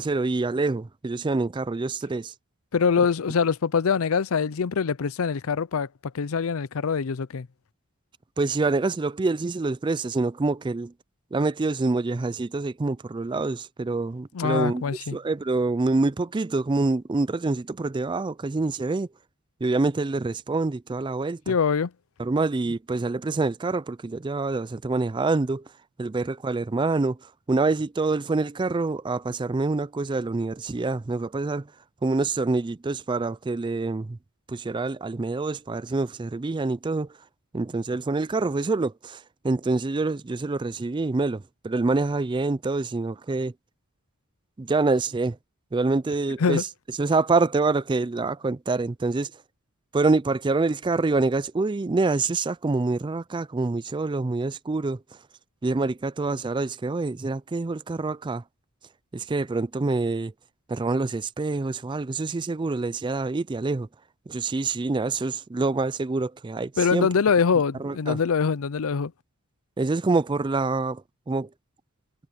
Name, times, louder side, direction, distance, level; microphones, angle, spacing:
voice 1, 0.0-2.3 8.4-10.9 11.3-14.8 15.1-19.1 19.6-21.5 22.2-25.6 26.0-27.2 27.5-31.7 32.0-34.2 34.5-37.1 37.5-39.2 39.4-43.5 44.6-45.4 45.7-46.7 47.0-49.3 49.9-55.0 55.6-58.4 59.1-60.3 60.7-63.9 64.3-67.1 67.8-68.2 69.8-71.0 71.3-71.5, right 3 dB, 20° right, 0.4 m, -26 dB
voice 2, 2.7-5.9 6.1-7.5 14.3-15.2 21.5-21.9 46.4-46.6 66.8-69.1, left 6 dB, 65° left, 0.5 m, -24 dB
head